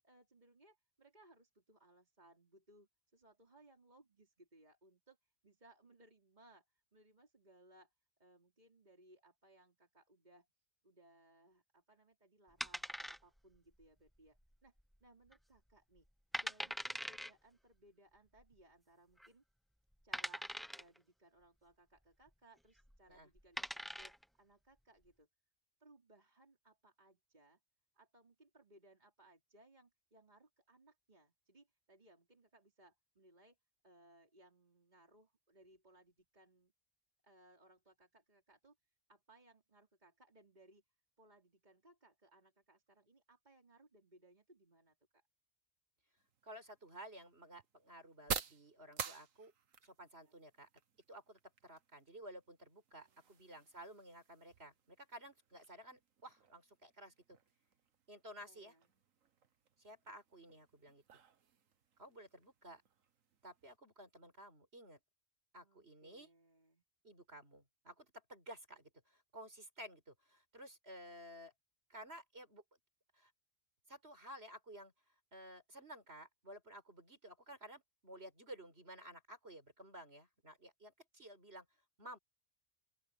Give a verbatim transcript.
eee, cenderungnya mereka harus butuh alasan, butuh sesuatu hal yang logis gitu ya, untuk bisa menerima menerima segala, eee, mungkin dari apa yang Kakak udah udah, apa namanya tadi, larang atau apapun gitu ya berarti ya. Nah nah menurut Kakak nih, dari perbedaan-perbedaan tadi ya antara mungkin cara, eee, didikan orang tua Kakak ke Kakak, terus cara Heeh. didikan Kakak ke anak Kakak gitu. Perubahan apa aja atau mungkin perbedaan apa aja yang yang ngaruh ke anaknya? Jadi tadi ya mungkin Kakak bisa menilai, eee, yang ngaruh dari pola didikan, eee, orang tua Kakak ke Kakak tuh apa yang ngaruh ke Kakak dan dari pola didikan Kakak ke anak Kakak sekarang ini apa yang ngaruh dan bedanya tuh di mana tuh, Kak? Kalau satu hal yang menga pengaruh banget di orang tua aku, sopan santun ya, Kak. Itu aku tetap terapkan. Jadi walaupun terbuka, aku bilang selalu mengingatkan mereka. Mereka kadang nggak sadar kan, wah langsung kayak keras gitu. Oh Intonasi ya, ya. siapa aku ini? Aku bilang gitu. Kau boleh terbuka, tapi aku bukan teman kamu. Ingat, aku Oke. ini ibu kamu. Aku tetap tegas, Kak, gitu. Konsisten gitu. Terus eh karena ya bu, satu hal ya aku yang eh, seneng, Kak, walaupun aku begitu, aku kan kadang mau lihat juga dong gimana anak aku ya berkembang ya. Nah, ya- yang kecil bilang, "Mam,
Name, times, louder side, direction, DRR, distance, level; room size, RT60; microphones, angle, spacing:
voice 1, 0.0-5.2 5.4-6.6 6.9-7.9 8.2-10.5 10.8-14.7 15.0-16.1 16.4-19.4 20.0-25.3 25.8-27.6 27.9-33.6 33.8-36.7 37.2-38.8 39.1-40.8 41.2-45.3 50.2-50.3 53.0-53.7 58.4-58.9 65.6-66.8, right 1 dB, 35° right, 4.0 m, -66 dB
sound 1, 12.6-13.6 13.8-13.9 14.5-15.0 15.3-15.4 16.0-16.1 16.3-17.3 18.4-18.5 19.2-19.3 20.1-21.0 22.8-23.0 23.4-24.2, equal, ahead, 0.7 m, -42 dB
sound 2, 46.2-63.8, right 7 dB, 85° right, 1.6 m, -51 dB
voice 2, 46.4-49.5 49.8-50.7 51.1-57.4 58.1-58.8 59.8-61.0 62.0-62.8 63.4-65.0 65.5-66.3 67.0-71.5 71.9-72.6 73.1-73.3 73.9-74.9 75.3-81.7 82.0-82.2, right 1 dB, 50° right, 6.0 m, -54 dB
open air
omnidirectional pair, 1.3 m